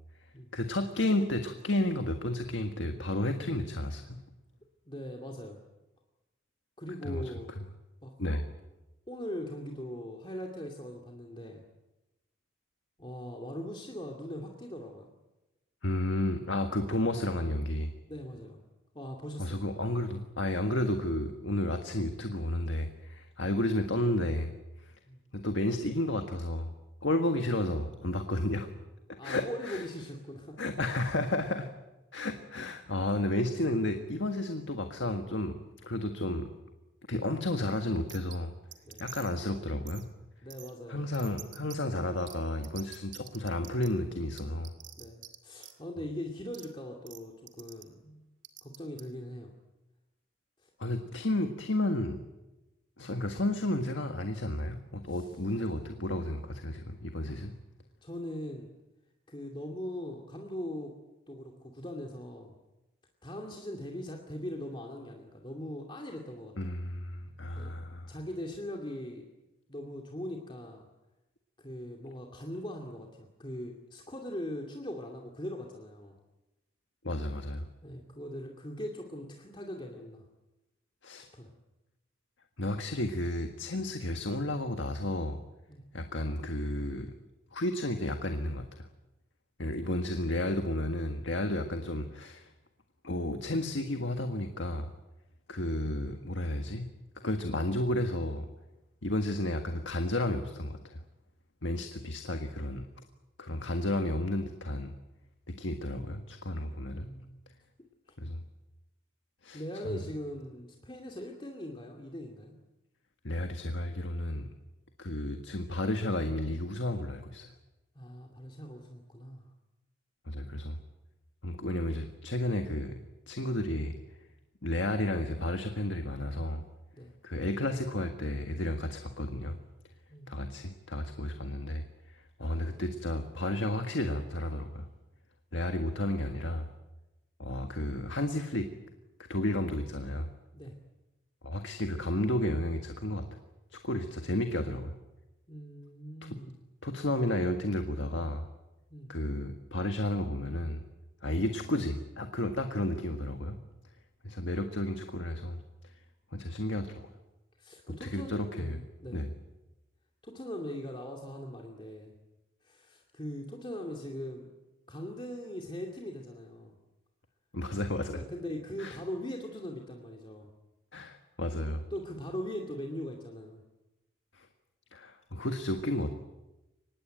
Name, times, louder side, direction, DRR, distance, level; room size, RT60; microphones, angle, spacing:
voice 1, 0.5-4.2 7.0-7.3 8.2-8.4 15.8-17.9 19.4-24.5 24.8-24.9 25.3-26.7 27.0-28.7 29.2-29.8 30.6-31.7 32.1-35.6 35.8-36.5 37.1-38.5 39.0-40.0 40.9-44.7 50.8-52.2 53.0-57.5 66.6-68.1 77.0-77.7 81.0-81.3 82.6-85.4 85.9-87.1 87.5-88.7 89.6-92.5 93.0-94.9 95.5-96.9 97.2-98.5 99.0-101.0 101.6-102.9 103.4-104.9 105.6-107.1 108.2-108.4 109.4-110.0 113.2-114.5 115.0-117.5 120.3-120.8 121.4-123.0 123.3-123.9 124.6-126.6 127.2-129.6 130.3-131.8 132.4-134.9 135.5-136.7 137.4-138.7 139.3-140.3 141.4-143.2 143.7-144.9 146.2-146.4 146.8-148.4 149.1-150.8 151.2-153.6 154.2-155.6 156.3-157.1 158.0-158.8 159.1-159.3 167.5-168.2 168.8-169.0 170.9-171.8 174.3-174.5 174.9-176.1, left 1 dB, 90° left, 6 dB, 1.7 m, -32 dB
voice 2, 4.9-5.6 6.8-7.5 8.0-8.1 9.1-11.6 13.0-15.1 18.1-18.6 18.9-19.6 25.1-25.2 29.1-30.6 32.5-32.7 38.8-39.0 40.4-41.1 45.0-48.3 48.6-49.5 50.6-50.7 55.1-55.3 57.2-57.4 58.0-58.7 59.3-60.9 61.3-62.5 63.2-66.7 67.5-69.3 69.7-70.8 71.6-76.2 77.8-80.2 81.1-81.5 85.7-85.8 106.8-107.4 108.1-108.2 109.5-112.5 117.9-119.5 126.9-127.1 130.1-130.3 140.5-140.7 145.5-146.6 148.9-149.1 157.6-159.2 160.2-162.1 162.6-164.5 164.9-166.8 168.1-170.5 171.9-173.6, left 1 dB, 25° left, 1 dB, 2.5 m, -41 dB
sound 1, 38.1-38.4 38.7-39.4 39.9-40.0 40.5-40.7 41.1-41.8 42.3-42.4 42.6-43.9 44.4-45.4 45.6-45.7 46.5-46.7 47.1-47.2 47.5-47.8 48.4-49.0, right 13 dB, 75° right, 2.5 m, -46 dB
25.0 x 20.0 x 9.1 m, 1.0 s
head